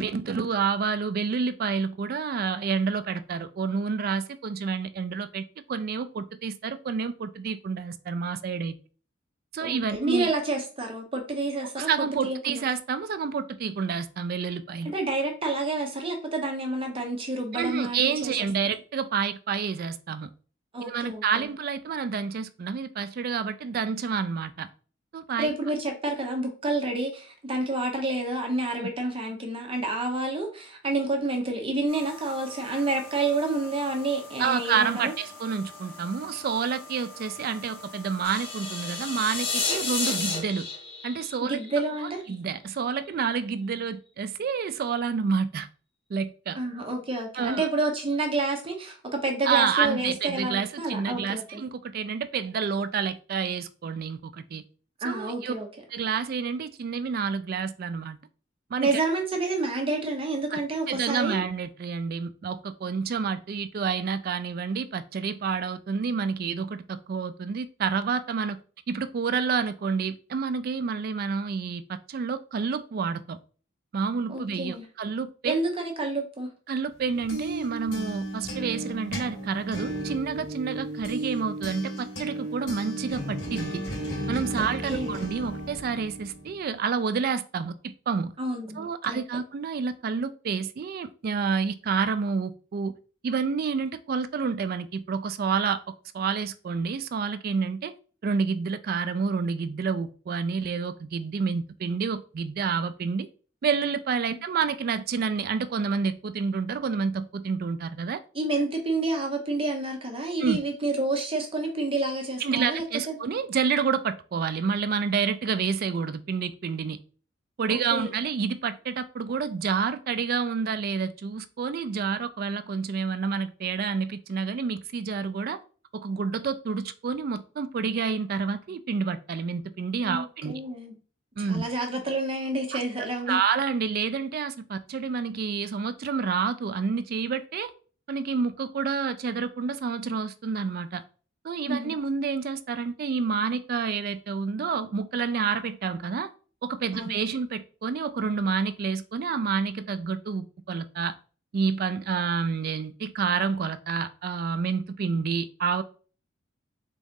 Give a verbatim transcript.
మెంతులు, ఆవాలు, వెల్లుల్లిపాయలు కూడా ఎండలో పెడతారు. ఓ నూనె రాసి కొంచెం ఎండ ఎండలో పెట్టి కొన్నేమో పొట్టు తీస్తారు. కొన్నేమో పొట్టు తీయకుండా ఏస్తారు మా సైడయితే. So, okay. ఇవన్నీ మీరెలా చేస్తారు? పొట్టు తీసేస్తారా? సగం పొట్టు పొట్టు తీయకుండా తీసేస్తాము. సగం పొట్టు తీయకుండా ఏస్తాం వెల్లుల్లిపాయలు. అంటే డైరెక్ట్ అలాగే వేస్తారా? లేకపోతే దాన్నేమన్నా దంచి రుబ్బడం హుహు. లాంటివి ఏం చేయం. చేసేస్తారా? డైరెక్ట్‌గా పాయకి పాయ ఏసేస్తాము. ఇది ఓకే. మనకి ఓకే. తాలింపులయితే మనం దంచేసుకున్నాం. ఇది పచ్చడి గాబట్టి దంచమనమాట. సో, సరే పాయకి ఇప్పుడు పా మీరు చెప్పారు కదా! బుక్కలు రెడీ. దానికి వాటర్ లేదు. అన్నీ హ్మ్. ఆరబెట్టాం ఫ్యాన్ కింద. అండ్ ఆవాలు అండ్ ఇంకోటి మెంతులు. ఇవిన్నేనా కావాల్సిన అండ్ మిరపకాయలు గూడా ముందే అవన్నీ ఏ ఆ! కారం ఏమంటారు? పట్టేసుకొని ఉంచుకుంటాము. సోలకి వచ్చేసి అంటే ఒక పెద్ద మానికుంటుంది గదా! మానికకి రెండు గిద్దెలు. అంటే సోలకి గిద్దెలు తక్కువ అంటే? గిద్దె. సోలకి నాలుగు గిద్దెలు వచ్చేసి సోలనమాట లెక్క. ఆహా! ఓకే. ఓకే. ఆ! అంటే ఇప్పుడు చిన్న గ్లాస్‌ని ఒక పెద్ద ఆ! గ్లాస్‌లో అంతే. వేస్తే పెద్ద ఎలా గ్లాసు, వస్తుందో అలా. చిన్న ఓకే. Glass, okay. ఇంకొకటేంటంటే పెద్ద లోటా లెక్క ఏసుకోండి ఇంకొకటి. సో, ఆ! ఈ ఓకే. ఒక ఓకే. పెద్ద గ్లాసేంటంటే ఈ చిన్నవి నాలుగు గ్లాసులనమాట. మనకి మెజర్‌మెంట్స్ అనేది మ్యాండేటరీనా? ఎందుకంటే ఖచ్చితంగా ఒక్కోసారి మ్యాండేటరీ అండి. ఒక కొంచెం అటు ఇటు అయినా కానివ్వండి, పచ్చడి పాడవుతుంది. మనకి ఏదో ఒకటి తక్కువవుతుంది. తర్వాత మనం ఇప్పుడు కూరల్లో అనుకోండి, మనకి మళ్ళీ మనం ఈ పచ్చడిలో కల్లుప్పు వాడతాం. మామూలు ఉప్పు ఓకే. వెయ్యం. కల్లుప్పే ఎందుకని కల్లుప్పు? కల్లుప్పేంటంటే, మనము ఫస్ట్ వేసిన వెంటనే అది కరగదు. చిన్నగా, చిన్నగా కరిగి ఏమవుతదంటే, పచ్చడికి కూడా మంచిగా పట్టిద్ది. మనం సాల్ట్ ఓకే. అనుకోండి ఒకటేసారి ఏసేస్తే అలా వదిలేస్తాము, తిప్పము. సో, అవునవును. అది కరెక్టే. కాకుండా ఇలా కల్లుప్పేసి ఆహ్, ఈ కారము, ఉప్పు ఇవన్నీ ఏంటంటే కొలతలుంటాయి మనకి. ఇప్పుడు ఒక సోల, ఒక సోలేసుకోండి. సోలకేంటంటే రెండు గిద్దెల కారము, రెండు గిద్దెల ఉప్పు అని, లేదా ఒక గిద్ది మెంతుపిండి, ఒక గిద్దె ఆవపిండి వెల్లుల్లిపాయలైతే మనకి నచ్చినన్ని అంటే కొంతమంది ఎక్కువ తింటుంటారు. కొంతమంది తక్కువ తింటూ ఉంటారు కదా! ఈ మెంతి పిండి, ఆవపిండి అన్నారు కదా! ఇవి హ్మ్. వీటిని రోస్ట్ చేసుకొని పిండిలాగా చేసుకోవాలా? పిండిలాగా లేకపోతే చేసుకొని జల్లెడ గూడా పట్టుకోవాలి. మళ్ళీ మనం డైరెక్ట్‌గా వేసేయగూడదు పిండికి పిండిని. పొడిగా ఓకే. ఉండాలి. ఇది పట్టేటప్పుడు గూడా జారు తడిగా ఉందా లేదా చూసుకొని జారు ఒకవేళ కొంచెం ఏమన్నా మనకు తేడా అనిపిచ్చినా గాని మిక్సీ జారు గూడా ఒక గుడ్డతో తుడుచుకొని మొత్తం పొడిగా అయిన తర్వాత ఈ పిండి పట్టాలి. మెంతుపిండి, ఓకే. ఆవపిండి. హ్మ్. చాలా జాగ్రత్తలున్నాయండి అస్సలు చేసేటప్పుడు. చాలా అండి. లేదంటే అసలు పచ్చడి మనకి సంవత్సరం రాదు. అన్ని చేయబట్టే మనకి ముక్క కూడా చెదరకుండా సంవత్సరం వస్తుందనమాట. సో, హుహు. ఇవన్నీ ముందేం చేస్తారంటే, ఈ మానిక ఏదైతే ఉందో ముక్కలన్నీ ఆరబెట్టాం కదా! ఒక పెద్ద అవును. బేషన్ పెట్టుకొని, ఒక రెండు మానికలేసుకొని, ఆ మానిక తగ్గట్టు ఉప్పు కొలత, ఈ పన్ ఆహ్, ఏంటి కారం కొలత, ఆహ్, మెంతు పిండి, ఆవ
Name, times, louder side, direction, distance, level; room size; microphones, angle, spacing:
voice 1, 0.0-8.7 9.5-10.3 11.8-14.9 17.5-20.3 20.8-24.7 25.1-25.5 34.4-40.7 41.0-41.6 42.0-45.7 46.1-46.6 47.4-47.7 49.4-54.6 55.0-55.5 55.9-58.2 58.7-59.0 60.5-60.6 60.9-68.6 68.9-73.4 73.9-75.5 76.7-83.8 84.3-88.3 88.8-92.9 93.2-95.8 96.1-97.9 98.2-103.3 103.6-108.2 110.4-110.6 112.4-117.0 117.6-125.6 125.9-130.5 131.4-131.6 132.7-137.7 138.1-141.0 141.4-146.3 146.6-151.1 151.5-155.8, right 5 dB, 50° right, 0.3 m, -29 dB
voice 2, 9.6-12.7 14.8-18.4 20.7-21.4 25.4-35.1 41.4-42.2 46.6-51.6 55.0-55.7 58.8-61.4 74.3-74.9 75.4-76.5 84.6-85.2 88.4-89.2 104.3-104.4 108.3-113.1 117.7-118.1 130.1-131.0 131.4-133.4 141.7-141.9 146.9-147.2, right 2 dB, 30° right, 0.8 m, -29 dB
sound 1, 31.9-39.6, left 2 dB, 55° left, 2.3 m, -46 dB
sound 2, 38.2-42.3, left 4 dB, 30° left, 1.1 m, -31 dB
sound 3, 77.0-86.6, right 1 dB, 90° left, 1.8 m, -34 dB
4.0 x 3.7 x 3.6 m
head